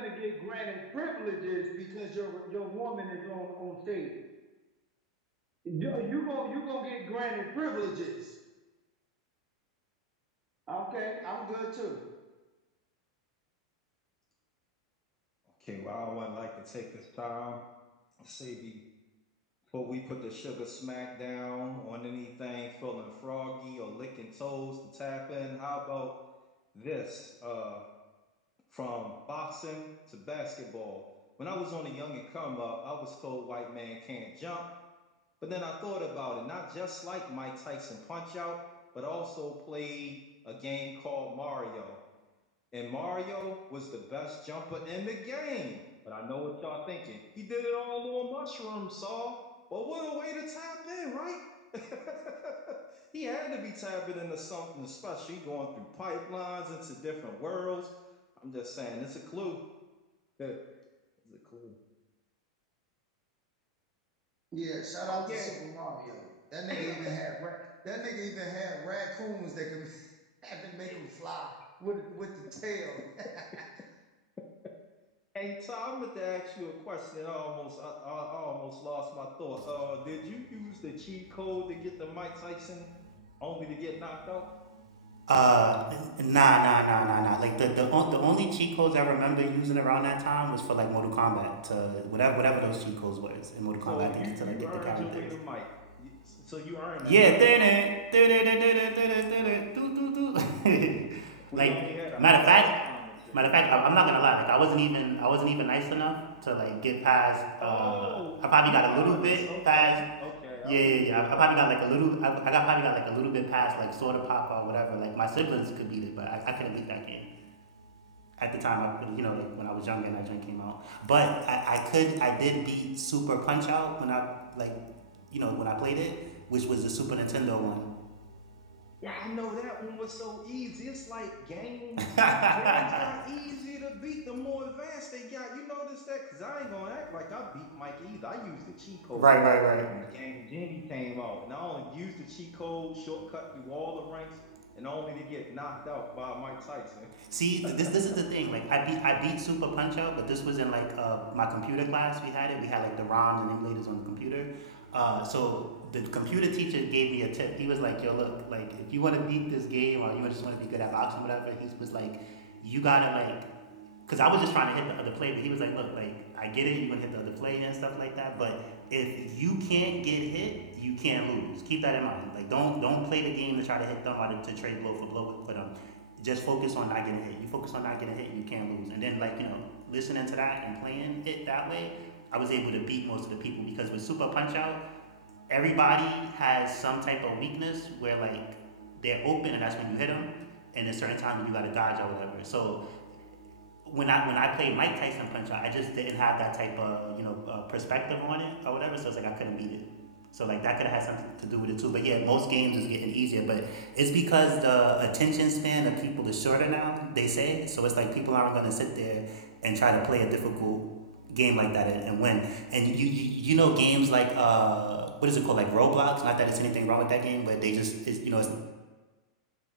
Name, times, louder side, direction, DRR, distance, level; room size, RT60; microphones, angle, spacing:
voice 1, 0.0-4.2 5.6-8.4 10.7-12.0 64.5-67.6 67.8-70.1 70.4-71.5 71.8-73.0 73.8-73.9, right 2 dB, 25° right, -2 dB, 1.1 m, -37 dB
voice 2, 15.6-17.6 18.2-18.8 19.7-26.1 26.7-27.9 28.7-31.0 31.4-34.6 35.4-38.6 38.9-42.0 42.7-49.3 49.7-51.4 51.7-57.9 58.4-59.6 60.4-60.6 61.3-61.7 65.1-65.5 66.7-67.0 70.8-71.1 75.3-82.9 83.4-84.5 93.8-95.6 96.0-97.6 101.5-103.5 107.6-108.4 108.7-111.5 129.0-132.0 132.6-139.4 139.9-144.4 144.8-147.1 147.6-147.7, left 3 dB, 20° left, -1 dB, 0.8 m, -40 dB
voice 3, 85.2-94.6 94.8-95.3 97.0-101.7 102.2-102.7 103.3-110.0 110.6-117.2 118.4-124.8 125.3-127.9 132.0-133.1 139.1-140.0 147.3-185.0 185.3-200.1 200.3-211.0 211.2-218.5, right 4 dB, 80° right, 6 dB, 0.7 m, -28 dB
5.6 x 5.0 x 3.8 m, 1.2 s
hypercardioid pair, 95°, 3 cm